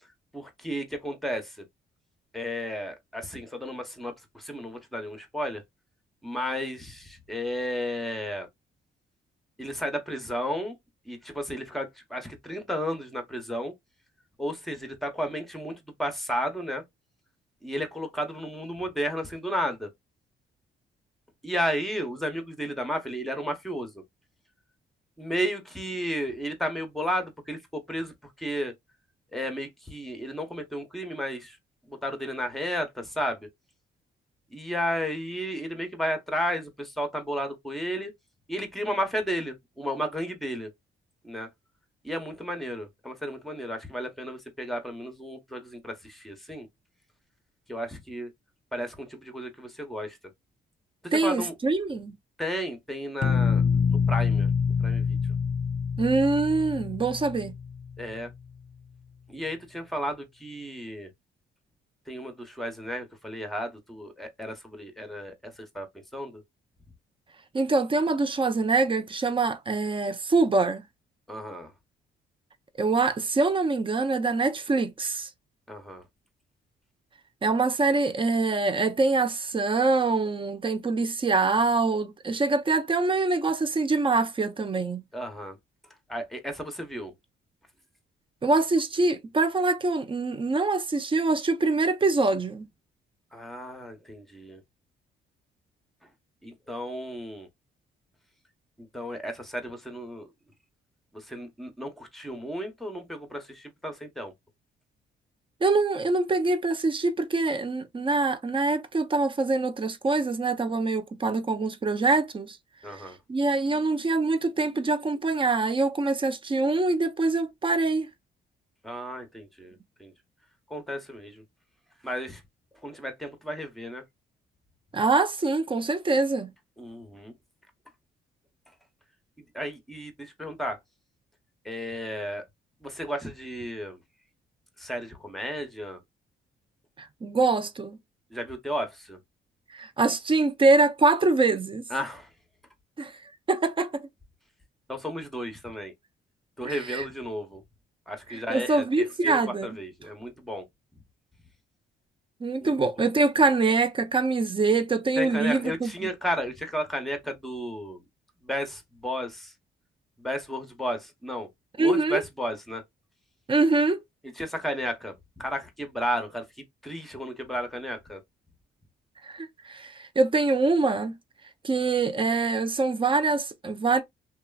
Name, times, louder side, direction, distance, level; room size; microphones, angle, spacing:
voice 1, 0.3-1.6 2.3-5.6 6.2-8.5 9.6-10.8 11.1-13.7 14.4-16.8 17.6-19.9 21.4-24.0 25.2-28.7 29.3-31.6 31.9-33.5 34.5-38.1 38.5-40.7 41.2-41.5 42.0-46.7 47.7-48.3 48.7-50.2 51.0-51.5 52.4-53.6 53.9-54.5 54.8-55.2 58.0-58.3 59.3-61.1 62.1-65.9 66.1-66.4 71.3-71.7 75.7-76.0 85.1-85.6 86.1-87.1 93.3-94.6 96.4-97.5 98.8-100.3 101.1-104.3 112.8-113.2 118.8-120.1 120.7-121.4 122.0-122.4 122.8-124.0 126.8-127.3 129.4-130.8 131.6-132.4 132.8-134.0 134.8-136.0 138.3-139.2 141.9-142.3 144.9-145.9 146.6-147.6 148.1-150.6 152.6-152.7 153.0-153.1 155.2-158.0 158.4-159.5 160.2-161.5 161.8-162.8 164.4-166.5 166.8-168.2, equal, ahead, 0.9 m, -33 dB
voice 2, 51.1-52.1 56.0-57.5 67.5-70.8 72.8-75.3 77.4-85.0 88.4-92.7 105.6-112.6 112.9-113.0 113.3-118.1 124.9-126.5 137.0-138.0 139.7-141.8 143.0-143.2 143.5-144.1 146.6-147.0 148.3-149.8 152.4-155.9 161.8-162.2 163.5-164.0 169.2-171.2 171.6-174.0, right 3 dB, 25° right, 0.6 m, -24 dB
sound 1, 53.2-58.1, left 6 dB, 40° left, 0.4 m, -26 dB
2.8 x 2.3 x 2.2 m
cardioid pair, 90°, 20 cm